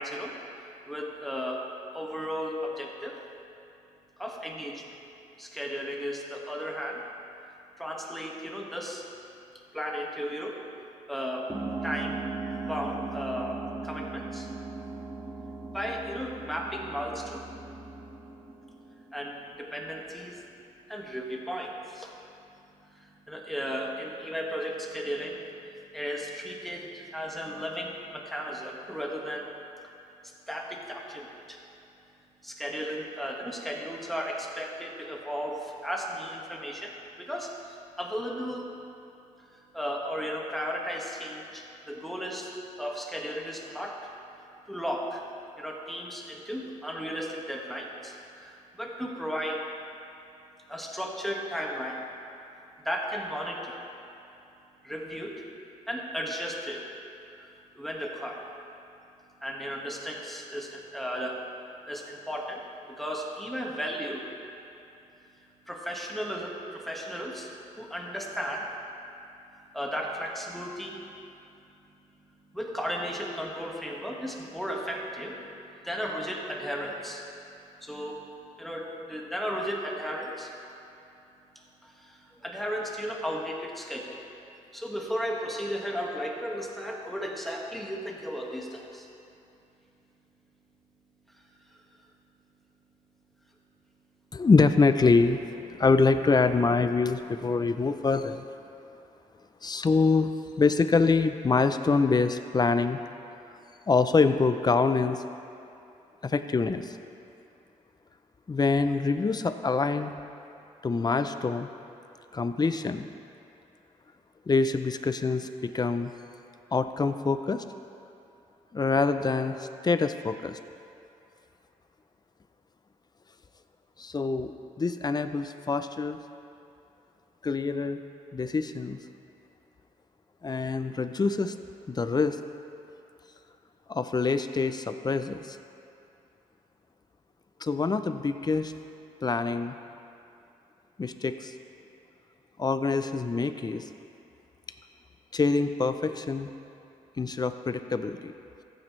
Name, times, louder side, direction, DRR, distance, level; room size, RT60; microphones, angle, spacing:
voice 1, 0.0-1.7 1.9-3.2 4.2-5.0 5.4-7.1 7.8-9.1 9.7-10.6 11.1-11.5 11.8-12.2 12.6-14.5 15.7-17.5 19.1-20.4 20.9-22.2 22.9-25.4 25.9-29.5 30.2-31.6 32.4-38.7 39.5-44.1 44.7-45.2 45.6-49.7 50.7-52.0 52.8-53.8 54.8-55.4 55.9-56.9 57.4-58.5 59.4-61.4 61.9-64.3 65.4-68.7 69.7-71.0 72.5-75.4 75.8-77.3 77.8-78.2 78.6-80.5 81.6-84.2 84.7-89.1 91.3-91.8, equal, ahead, -1 dB, 1.7 m, -35 dB
sound 1, 11.5-19.6, right 3 dB, 15° right, 1.9 m, -38 dB
voice 2, 94.3-98.4 99.6-103.0 103.9-105.2 106.2-107.0 108.5-110.1 110.8-111.7 112.3-113.1 114.5-116.1 116.7-117.6 118.7-120.6 124.0-126.2 127.4-128.0 128.3-129.0 130.4-131.5 131.9-132.4 133.9-135.6 137.6-138.7 139.2-139.7 141.0-141.5 142.6-143.9 145.3-146.5 147.2-148.3, left 4 dB, 30° left, 10 dB, 0.5 m, -25 dB
15.0 x 9.1 x 3.2 m, 2.7 s
cardioid pair, 75°, 14 cm